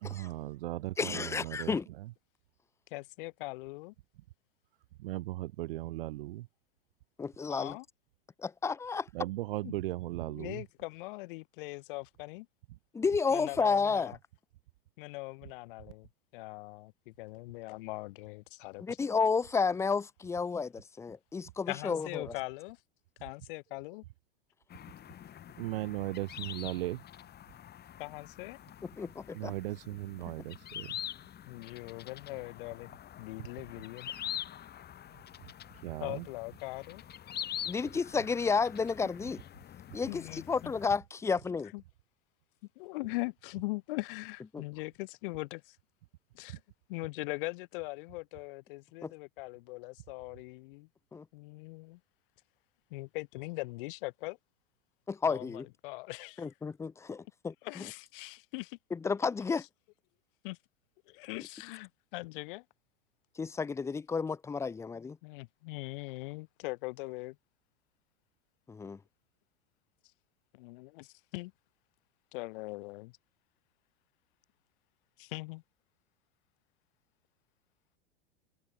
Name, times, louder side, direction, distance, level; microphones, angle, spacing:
voice 1, 0.0-2.1 5.0-6.5 9.1-10.6 25.6-27.0 29.3-31.0 35.4-35.5 35.8-36.3 46.5-46.6, right 17 dB, 65° right, 6.0 m, -37 dB
voice 2, 1.0-1.8 7.2-7.8 8.4-9.1 12.9-14.1 18.8-22.2 29.0-29.5 37.7-39.4 39.9-41.7 44.5-44.6 49.0-49.1 51.1-51.2 55.1-55.7 56.4-57.8 58.9-59.6 63.4-65.2 68.7-69.0, left 5 dB, 10° left, 0.5 m, -31 dB
voice 3, 2.9-3.9 7.5-7.9 9.6-9.7 10.3-12.5 13.3-14.2 15.0-16.1 16.3-19.0 21.7-22.8 23.2-24.0 28.0-28.6 31.5-32.9 33.2-34.1 36.0-37.0 40.1-40.7 41.2-41.3 41.7-41.8 42.8-45.8 46.3-46.6 46.9-50.9 51.3-52.0 52.9-54.4 55.3-56.5 57.6-58.8 59.6-59.7 60.4-60.6 61.1-62.6 65.2-67.4 70.5-71.5 72.3-73.1 75.2-75.6, left 24 dB, 60° left, 4.2 m, -41 dB
sound 1, 24.7-41.0, left 10 dB, 35° left, 6.1 m, -45 dB
hypercardioid pair, 100°, 30 cm